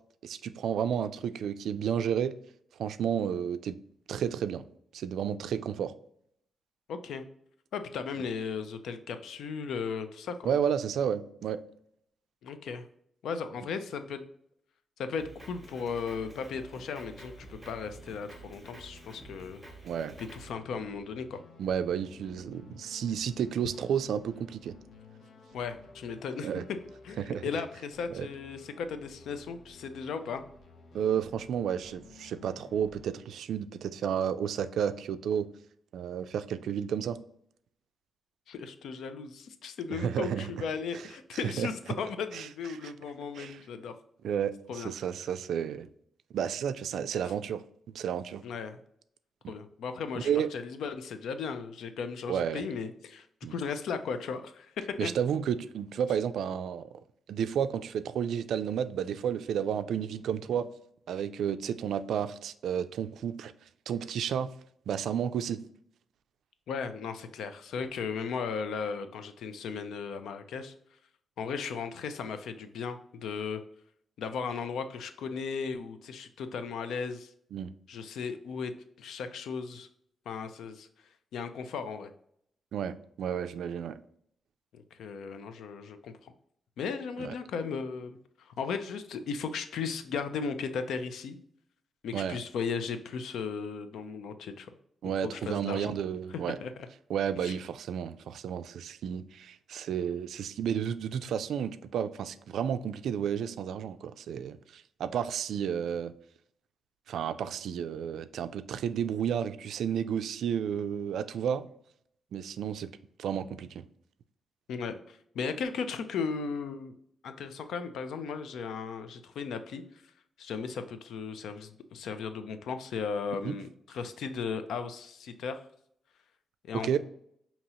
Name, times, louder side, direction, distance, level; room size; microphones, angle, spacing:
voice 1, 0.2-2.3 2.8-3.8 4.1-4.6 4.9-5.9 10.4-11.6 19.8-20.2 21.6-24.7 26.4-26.6 27.2-27.4 28.1-28.3 30.9-35.5 35.9-37.2 39.9-40.5 41.4-41.7 42.3-42.5 42.8-42.9 43.3-43.6 44.2-45.9 46.3-47.6 47.9-48.4 49.4-49.5 50.1-50.5 52.3-52.6 53.4-53.5 55.0-56.9 57.3-60.7 61.1-63.5 63.9-64.5 64.9-65.6 77.5-77.7 82.7-84.0 87.2-87.3 92.1-92.4 95.0-96.6 97.1-106.1 107.1-111.7 112.3-112.9 113.2-113.8 123.4-123.6 126.7-127.0, right 8 dB, 80° right, 0.3 m, -31 dB
voice 2, 6.9-7.2 7.7-10.5 12.4-12.9 13.2-14.2 15.0-19.6 20.3-21.4 25.5-26.5 27.0-30.4 38.5-43.9 44.7-44.9 48.4-48.8 49.5-54.7 55.0-55.1 66.7-70.7 71.4-73.6 74.2-77.3 77.9-78.7 79.0-79.9 80.3-80.9 81.3-82.1 84.7-86.3 86.8-91.4 92.0-94.7 95.3-95.9 96.3-96.9 97.4-97.6 114.7-117.0 117.2-119.8 120.4-125.6 126.6-127.0, left 5 dB, 85° left, 0.4 m, -36 dB
Drum kit, 15.2-20.5, right 2 dB, 10° left, 1.0 m, -50 dB
sound 1, 15.6-33.1, left 3 dB, 70° left, 0.8 m, -54 dB
5.5 x 2.8 x 2.8 m
cardioid pair, 135°, 0 cm